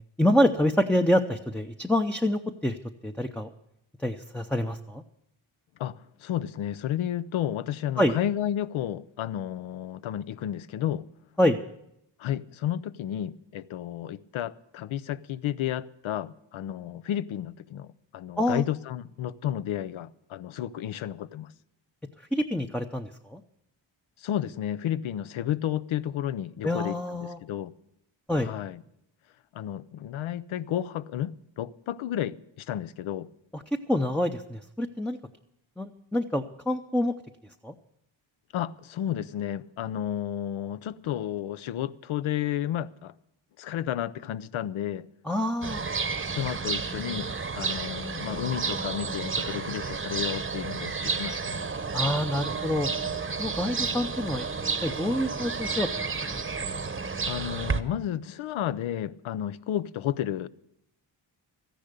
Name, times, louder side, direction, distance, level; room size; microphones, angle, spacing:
voice 1, 0.2-2.8 3.0-3.5 4.0-5.0 8.0-8.2 11.4-11.6 18.4-18.6 22.3-23.4 26.6-27.4 28.3-28.5 33.5-33.6 33.9-35.2 35.8-37.1 37.6-37.7 45.3-45.8 51.9-52.9 53.4-54.5 54.8-55.9 56.3-56.4, left 1 dB, 5° left, 0.6 m, -26 dB
voice 2, 5.8-11.1 12.2-17.9 18.1-21.5 24.2-27.7 28.4-28.8 29.5-33.3 38.5-43.1 43.6-45.0 46.3-51.6 57.2-60.5, left 11 dB, 85° left, 0.6 m, -32 dB
sound 1, 45.6-57.8, right 4 dB, 25° right, 0.9 m, -31 dB
13.5 x 10.5 x 6.6 m
cardioid pair, 65°, 47 cm